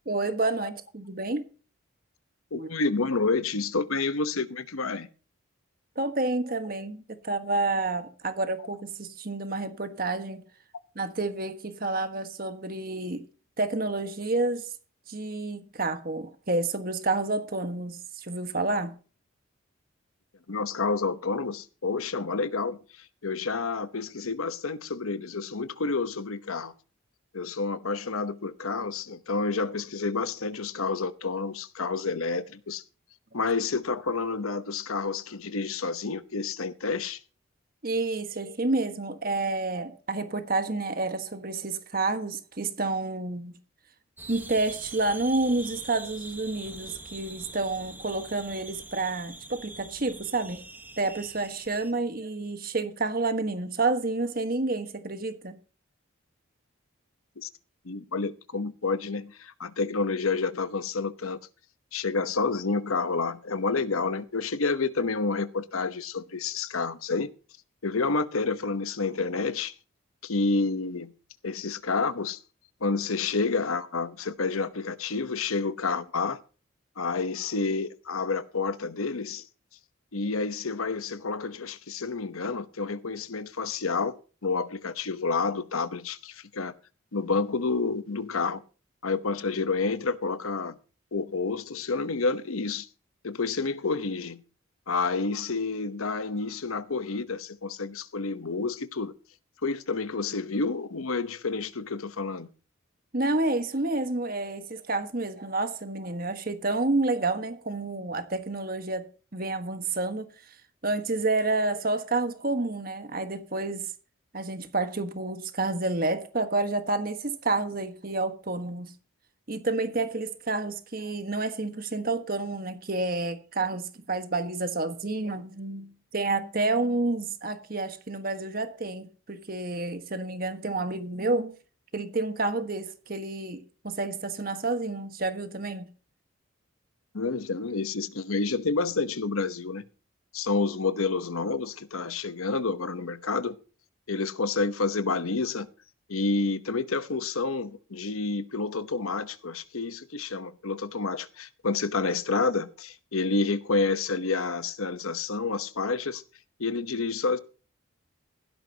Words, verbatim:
Oi, boa noite, tudo bem? Oi, boa noite. Estou bem, e você? Como é que vai? Tô bem também. Eu estava agora há pouco assistindo uma reportagem na T V que falava sobre tecnologias de carro, que é sobre os carros autônomos. Você já ouviu falar? Meus carros autônomos? Poxa, mó legal. Eu já pesquisei bastante sobre eles. Eu sou muito curioso sobre carros. Eu sou um apaixonado por carros, então eu já pesquisei bastante os carros autônomos, carros elétricos. Mas você está falando da, dos carros que dirige sozinho, que está em teste? Isso, esse mesmo. É, a reportagem, né, era sobre esses carros que estão em teste lá no- nos Estados Unidos, que estão colocando eles para, tipo, aplicativo, sabe? Daí a pessoa chama e chega o carro lá, menino, sozinho, sem ninguém, você acredita? E olha como pode, né? A tecnologia já está avançando tanto. Chegar sozinho o carro lá. É mó legal, né? Eu cheguei a ver também uma reportagem sobre esses carros aí. Eu vi uma matéria falando isso na internet, que esses carros, quando você chega, a- a- você pede no aplicativo, chega o carro lá, aí você abre a porta deles, e aí você vai, você coloca, acho que se eu não me engano, tem um reconhecimento facial no aplicativo lá do tablet que fica no banco do, do carro. Aí o passageiro entra, coloca o rosto, se eu não me engano, é isso. Depois você me corrige. Aí você dá início na corrida, você consegue escolher música e tudo. Foi isso também que você viu ou é diferente do que eu tô falando? Não, é isso mesmo, é esses carros mesmo. Nossa, menino, eu achei tão legal, né? Como a tecnologia vem avançando. Antes era só os carros comuns, né? Aí depois a gente partiu para os carros elétricos, agora já tá nesses carros aí que é autônomos. E também tem aqueles carros que não é cem por cento autônomo, né? Que é carros que faz baliza sozinho. Tem até uns aqui, acho que no Brasil já tem, porque se eu não me engano, tem um amigo meu que ele tem um carro desse, que ele consegue estacionar sozinho. Você já viu também? Ah, já, esses carros aí já tem bastante no Brasil, né? São os modelos novos que está chegando agora no mercado. Eles conseguem fazer baliza e também tem a função de piloto automático. Acho que é isso que chama, piloto automático. Quando você está na estrada, ele reconhece ali a sinalização, as faixas e ele dirige sozinho.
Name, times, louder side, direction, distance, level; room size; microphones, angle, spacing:
voice 1, 0.0-1.4 2.5-2.7 5.9-10.4 10.9-13.3 13.6-14.7 15.1-18.9 33.4-33.5 37.8-43.5 44.3-50.6 51.0-55.6 103.1-110.3 110.8-113.9 114.3-118.9 119.5-131.5 131.9-135.9, right 2 dB, 45° right, 1.4 m, -29 dB
voice 2, 2.5-5.1 20.5-26.7 27.3-32.8 33.3-37.2 57.4-57.5 57.8-61.4 61.9-67.3 67.8-69.7 70.2-71.1 71.4-72.4 72.8-76.4 77.0-79.5 80.1-84.1 84.4-86.7 87.1-88.6 89.0-90.8 91.1-92.9 93.2-94.4 94.9-99.1 99.6-102.5 137.1-139.8 140.3-143.5 144.1-145.7 146.1-156.2 156.6-157.4, left 4 dB, 90° left, 1.0 m, -29 dB
sound 1, 44.2-51.9, right 2 dB, 10° right, 1.1 m, -44 dB
16.0 x 12.5 x 2.9 m
head